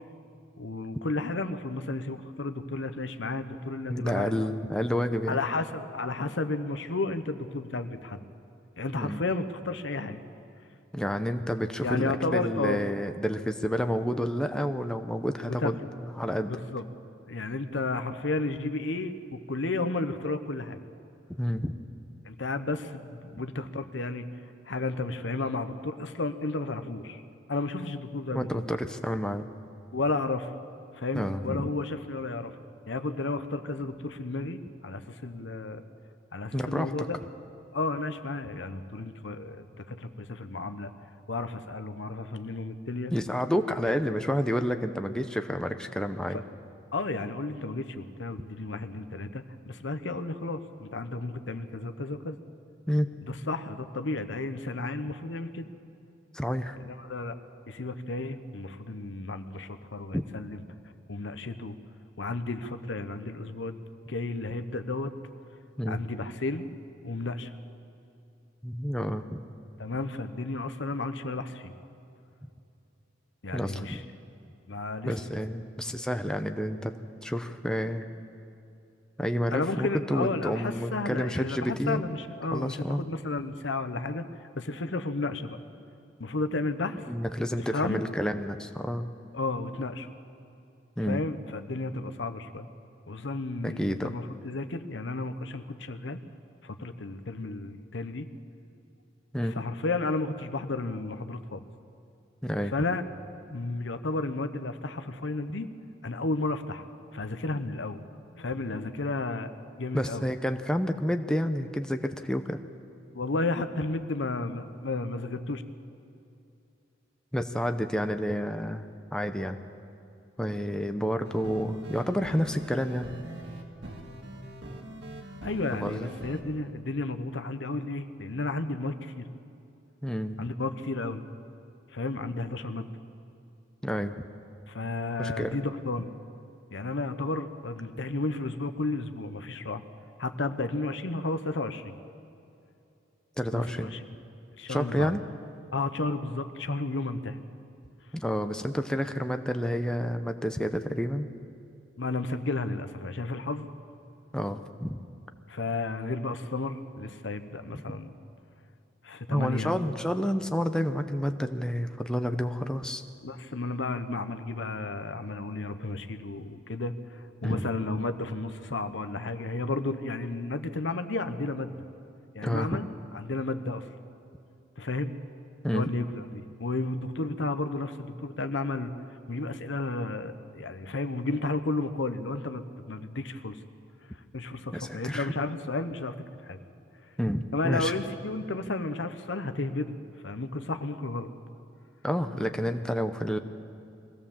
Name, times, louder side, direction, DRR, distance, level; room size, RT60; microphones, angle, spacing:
voice 1, 0.6-4.4 5.3-8.2 8.8-10.2 11.8-12.8 15.4-15.7 16.5-16.9 17.3-20.8 22.2-24.3 24.7-27.2 27.5-28.5 29.9-30.5 30.9-32.5 32.9-35.8 36.3-37.2 37.7-40.9 41.3-43.1 46.3-46.4 46.9-52.4 53.3-55.7 56.8-57.4 57.7-60.6 61.1-61.8 62.2-63.8 64.1-65.1 65.9-66.7 67.0-67.5 69.8-71.7 73.4-74.0 74.7-75.1 79.5-84.2 84.6-85.6 86.2-87.0 87.5-88.0 89.3-90.1 91.1-92.7 93.1-96.2 96.6-98.3 99.5-101.6 102.7-103.0 103.5-105.7 106.0-106.8 107.1-108.1 108.3-110.2 113.1-115.6 125.4-129.3 130.4-131.2 131.9-132.9 134.7-136.1 136.7-139.8 140.2-142.0 143.5-143.6 143.9-144.0 144.6-145.1 145.7-147.4 152.0-153.7 155.5-158.1 159.0-159.7 163.2-171.8 172.3-172.9 173.1-173.9 174.8-175.1 175.7-178.9 179.3-183.6 184.3-186.1 186.4-186.6 187.5-190.0 190.2-191.3, left 3 dB, 80° left, 10 dB, 0.9 m, -32 dB
voice 2, 3.9-5.4 8.9-9.2 10.9-16.6 21.4-21.7 28.3-29.5 31.1-31.7 36.5-36.9 43.1-46.4 52.9-53.1 56.3-56.8 60.1-60.2 65.8-66.0 68.6-69.4 73.5-74.0 75.1-76.9 77.2-78.0 79.2-82.0 82.5-83.0 87.1-89.1 91.0-91.2 93.6-94.1 99.3-99.6 102.4-102.7 109.9-112.6 117.3-119.6 120.4-123.1 125.7-126.1 130.0-130.4 133.8-134.2 135.2-135.6 143.4-144.0 144.7-145.2 148.1-151.3 154.3-155.0 159.3-163.0 167.4-167.7 172.4-172.7 175.6-175.9 184.7-185.3 187.2-187.9 192.0-193.4, equal, 5° left, 6 dB, 0.7 m, -29 dB
sound 1, 121.2-126.4, right 1 dB, 65° right, 2.3 m, -42 dB
22.5 x 16.5 x 7.3 m, 2.7 s
head